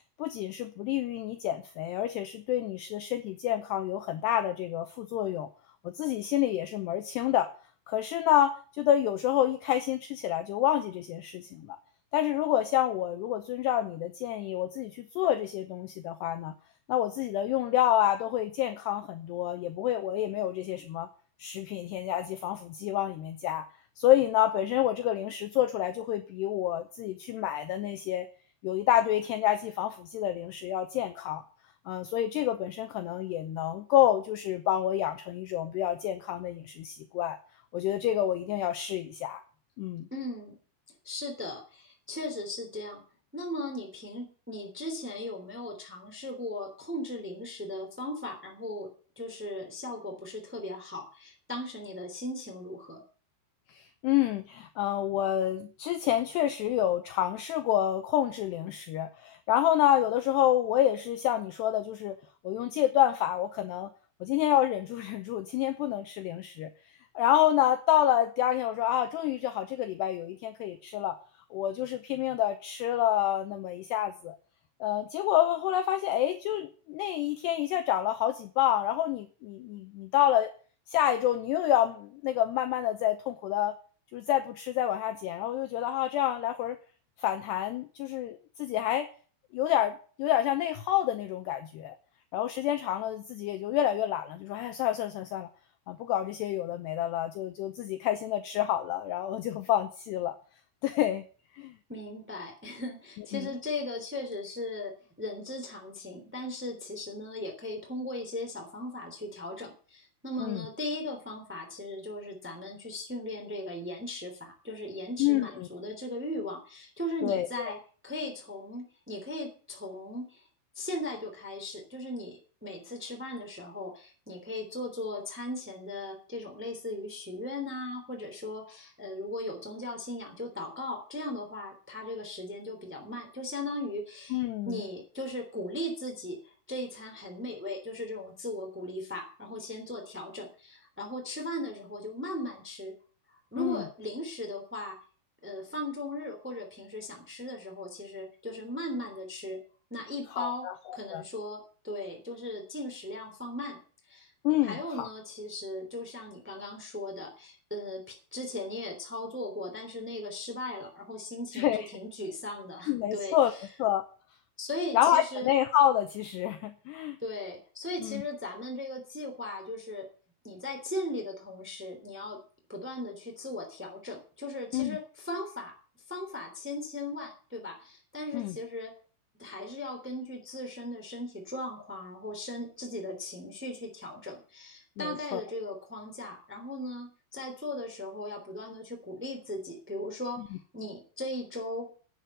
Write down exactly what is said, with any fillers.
不仅是不利于你减肥，而且是对你的身体健康有很大的这个副作用。我自己心里也是门儿清的，可是呢，就得有时候一开心吃起来就忘记这些事情了。但是如果像我如果遵照你的建议，我自己去做这些东西的话呢，那我自己的用料啊都会健康很多，也不会我也没有这些什么食品添加剂、防腐剂往里面加。所以呢，本身我这个零食做出来就会比我自己去买的那些有一大堆添加剂、防腐剂的零食要健康。嗯，所以这个本身可能也能够就是帮我养成一种比较健康的饮食习惯。我觉得这个我一定要试一下。嗯。嗯，是的，确实是这样。那么你平你之前有没有尝试过控制零食的方法，然后就是效果不是特别好，当时你的心情如何？嗯，呃，我之前确实有尝试过控制零食，然后呢，有的时候我也是像你说的，就是我用戒断法，我可能我今天要忍住忍住，今天不能吃零食。然后呢，到了第二天，我说啊，终于就好，这个礼拜有一天可以吃了，我就是拼命的吃了那么一下子，呃，结果后来发现，哎，就那一天一下长了好几磅，然后你你你你到了下一周，你又要那个慢慢的在痛苦的，就是再不吃再往下减，然后我又觉得啊，这样来回儿反弹，就是自己还有点儿有点儿像内耗的那种感觉，然后时间长了，自己也就越来越懒了，就说哎，算了算了算了算了，啊，不搞这些有的没的了，就就自己开心的吃好了，然后就放弃了。对。明白，其实嗯这个确实是人之常情，但是其实呢，也可以通过一些小方法去调整。那么呢，嗯第一个方法其实就是咱们去训练这个延迟法，就是延迟满嗯，足的这个欲望，就是你对，在可以从你可以从现在就开始，就是你每次吃饭的时候，你可以做做餐前的这种类似于许愿呐，或者说，呃，如果有宗教信仰就祷告，这样的话，它这个时间就比较慢，就相当于嗯你就是鼓励自己这一餐很美味，就是这种自我鼓励法，然后先做调整，然后吃饭的时候就慢慢吃。如嗯果零食的话，呃，放纵日或者平时想吃的时候，其实就是慢慢的吃，那一好的包可能好的，说对，就是进食量放慢。还嗯，好，有呢，其实就像你刚刚说的，呃，之前你也操作过，但是那个失败了，然后心情也是对，挺沮丧的，对。没错没错，所以然后还挺内其实耗的其实。对，所以其嗯实咱们这个计划就是你在建立的同时，你要不断的去自我调整。就是其嗯实方法方法千千万，对吧？但是嗯，其实还是要根据自身的身体状况，然后身自己的情绪去调整大概的没错，这个框架。然后呢，在做的时候要不断的去鼓励自己，比如说你这一周。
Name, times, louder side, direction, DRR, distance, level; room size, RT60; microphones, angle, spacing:
voice 1, 0.2-5.5 5.8-7.5 7.9-11.8 12.1-16.5 16.9-21.1 21.4-23.7 24.0-28.3 28.6-31.4 31.9-37.4 37.7-39.4 39.8-40.1 53.7-62.2 62.4-63.9 64.2-66.7 67.2-71.2 71.5-74.4 74.8-80.5 80.9-83.7 84.1-86.8 87.2-89.1 89.5-92.0 92.3-95.5 95.9-100.4 100.8-101.2 101.5-101.7 103.3-103.5 110.4-110.7 115.2-115.7 117.2-117.5 134.3-134.8 143.6-143.8 150.4-151.2 154.4-155.1 161.5-161.9 162.9-163.5 163.8-164.0 164.9-167.2 168.0-168.2 174.7-175.0 178.3-178.6 185.0-185.4, left 12 dB, 80° left, 9 dB, 2.4 m, -28 dB
voice 2, 40.1-40.5 41.0-43.0 43.3-48.9 49.2-53.0 101.9-120.4 120.7-142.9 143.5-145.0 145.4-149.6 149.9-150.7 150.9-153.8 154.1-154.3 154.6-163.4 164.6-165.5 167.2-170.1 170.4-172.4 172.7-175.7 176.1-178.9 179.4-191.9, left 1 dB, 5° right, 2 dB, 1.8 m, -38 dB
10.5 x 9.3 x 7.9 m, 0.40 s
omnidirectional pair, 5.8 m